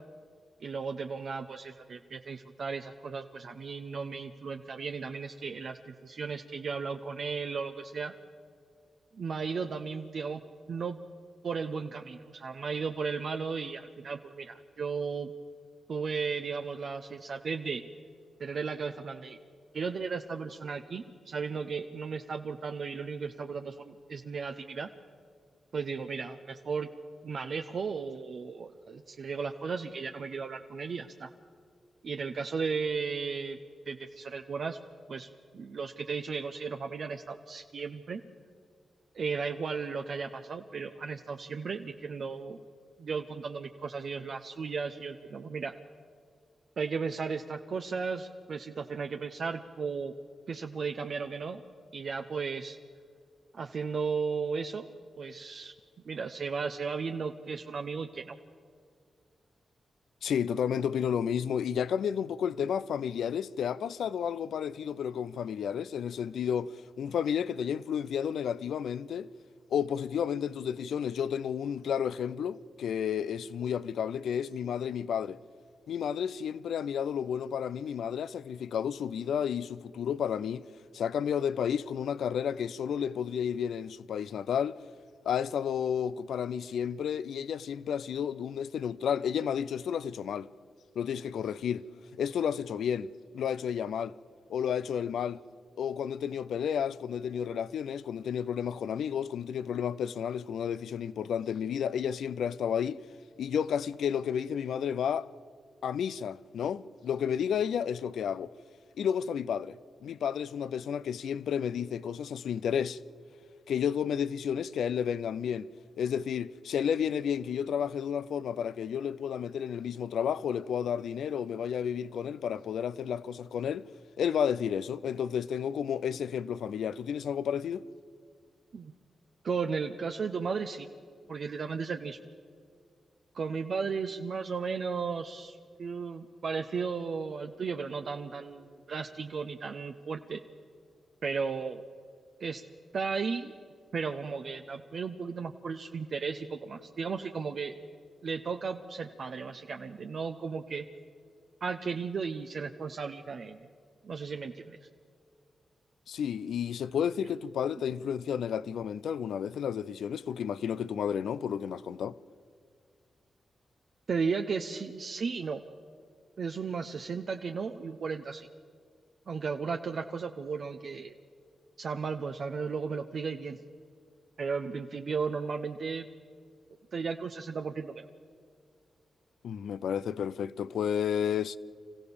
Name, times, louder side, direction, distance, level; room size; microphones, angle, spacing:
voice 1, 0.6-8.1 9.1-10.4 10.7-11.0 11.4-15.3 15.9-17.8 18.4-19.4 19.7-24.9 25.7-26.9 27.2-31.3 32.0-34.8 35.1-35.3 35.5-38.2 39.1-42.6 43.0-45.7 46.8-50.1 50.5-51.6 51.9-52.8 53.5-54.9 55.2-55.7 56.0-58.3 128.7-128.9 129.4-130.9 131.3-132.2 133.3-140.4 141.2-141.8 142.4-142.6 142.9-143.5 143.9-147.7 148.2-150.8 151.6-153.6 154.0-154.8 164.1-165.6 166.4-168.5 169.3-171.1 171.8-173.6 174.4-176.0 176.9-178.1, right 5 dB, 65° right, 0.8 m, -35 dB
voice 2, 60.2-69.3 69.7-75.4 75.9-80.6 80.9-84.8 85.2-90.5 91.0-91.8 92.2-93.1 93.3-94.1 94.5-95.4 95.8-103.0 103.4-105.3 105.8-108.5 109.0-113.0 113.7-115.7 116.0-123.9 124.2-127.8 156.1-162.2 179.4-181.6, left 8 dB, 80° left, 0.5 m, -31 dB
25.5 x 15.0 x 7.0 m
supercardioid pair, 50°, 0 cm